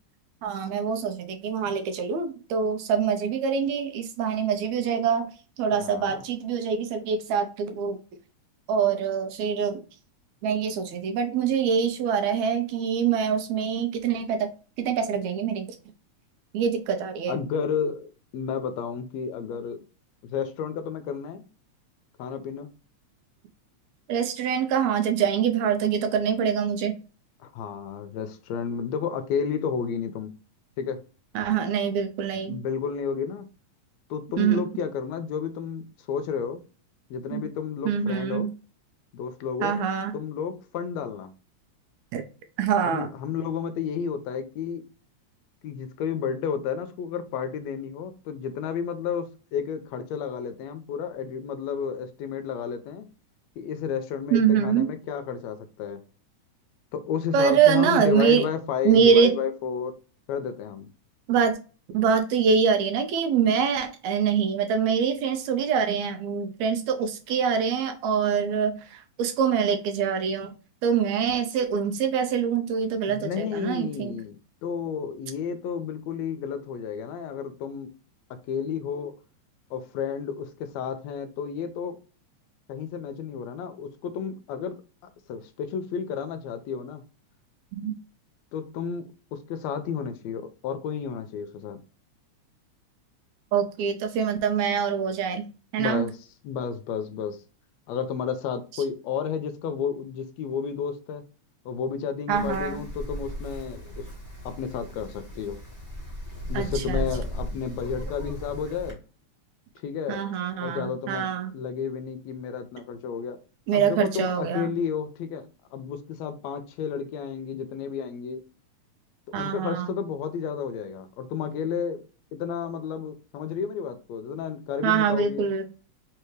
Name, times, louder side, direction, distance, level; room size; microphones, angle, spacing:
voice 1, 0.4-5.3 5.6-8.0 8.7-9.8 10.4-14.5 14.8-15.7 16.5-17.4 24.1-26.9 31.4-32.6 34.4-34.6 37.3-37.5 37.9-38.5 39.6-40.1 42.1-42.2 42.6-43.1 54.3-54.9 57.3-58.5 58.8-59.4 61.3-61.6 61.9-70.5 70.8-74.2 87.7-88.0 93.5-95.5 95.7-96.1 98.7-98.8 102.3-102.8 106.5-107.0 110.1-111.5 113.7-114.7 119.3-119.9 124.8-125.7, right 7 dB, 80° right, 1.9 m, -24 dB
voice 2, 5.8-6.2 17.3-19.8 20.2-21.4 22.2-22.7 27.4-30.3 30.8-31.0 32.5-33.5 34.1-35.8 36.1-36.6 37.1-38.5 39.1-39.8 40.1-41.3 42.8-44.8 45.6-53.1 53.6-56.0 56.9-60.0 60.3-60.9 73.1-74.4 74.6-77.9 78.3-79.1 79.7-82.0 82.7-84.8 85.3-87.0 88.5-91.8 95.8-96.1 96.4-97.4 97.9-101.2 101.6-104.1 104.4-105.6 106.5-109.0 109.8-110.3 110.5-111.3 111.5-113.4 113.7-118.4 119.3-122.0 122.3-125.5, left 7 dB, 75° left, 1.7 m, -31 dB
Wind, 102.3-108.9, equal, 30° right, 1.0 m, -36 dB
4.7 x 3.3 x 3.1 m
omnidirectional pair, 3.4 m